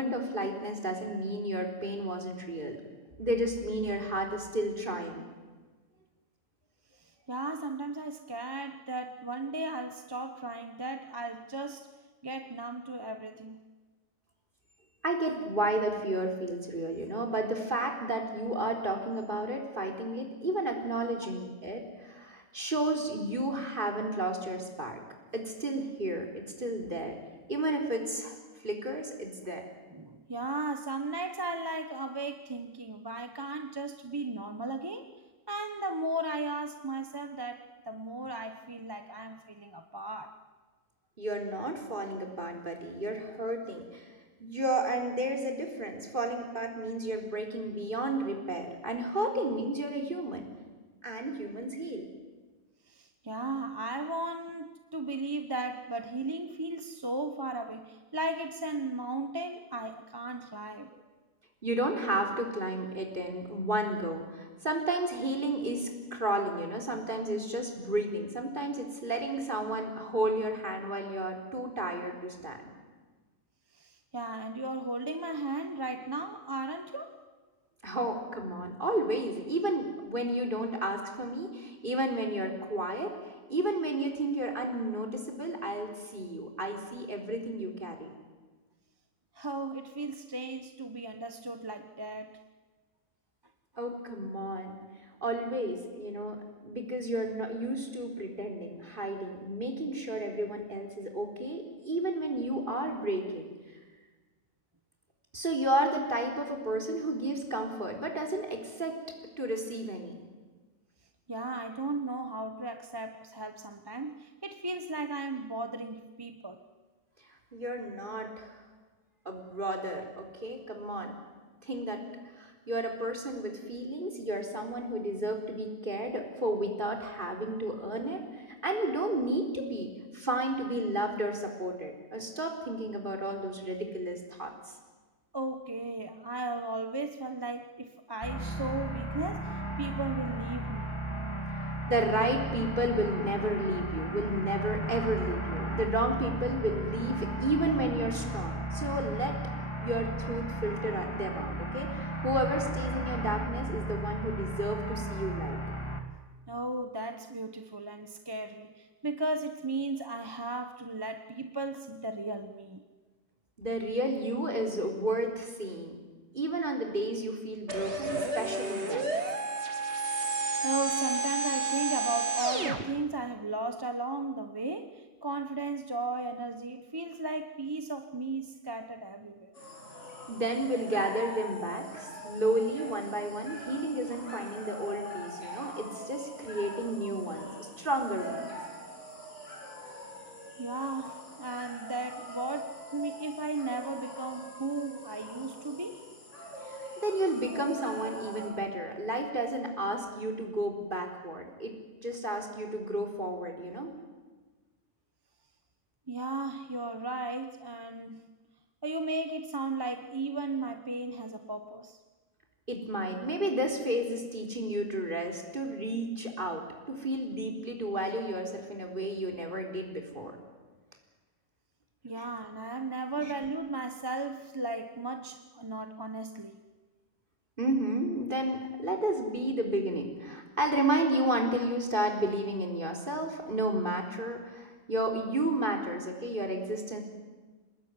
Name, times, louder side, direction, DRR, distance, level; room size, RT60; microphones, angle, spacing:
voice 1, 0.0-2.8 3.2-5.2 15.0-25.0 25.3-27.1 27.5-28.4 28.6-29.7 41.2-44.1 44.4-50.5 51.0-52.1 61.6-72.7 77.8-88.1 93.8-94.8 95.2-103.5 105.3-109.0 109.4-110.1 117.5-118.6 119.2-121.1 121.6-122.0 122.4-134.5 141.5-149.4 149.8-155.6 163.6-166.0 166.3-169.1 180.3-188.5 196.6-201.7 202.0-203.9 212.7-220.4 222.2-222.3 223.2-223.3 227.6-237.0, right 1 dB, 40° right, 2 dB, 4.3 m, -32 dB
voice 2, 7.0-11.9 12.2-13.6 29.9-35.1 35.5-40.3 52.9-60.9 73.7-77.1 89.3-92.4 111.3-116.6 135.3-140.9 156.5-162.8 170.6-179.6 190.6-196.0 206.1-208.2 208.8-212.0 222.0-226.6, right 2 dB, 20° right, 7 dB, 1.0 m, -36 dB
sound 1, 138.2-156.0, right 1 dB, 20° left, 2.4 m, -35 dB
sound 2, 167.7-172.8, right 3 dB, 55° right, 2.4 m, -31 dB
sound 3, 179.5-198.5, equal, 65° left, 6.9 m, -43 dB
27.5 x 19.5 x 9.8 m, 1.3 s
omnidirectional pair, 1.4 m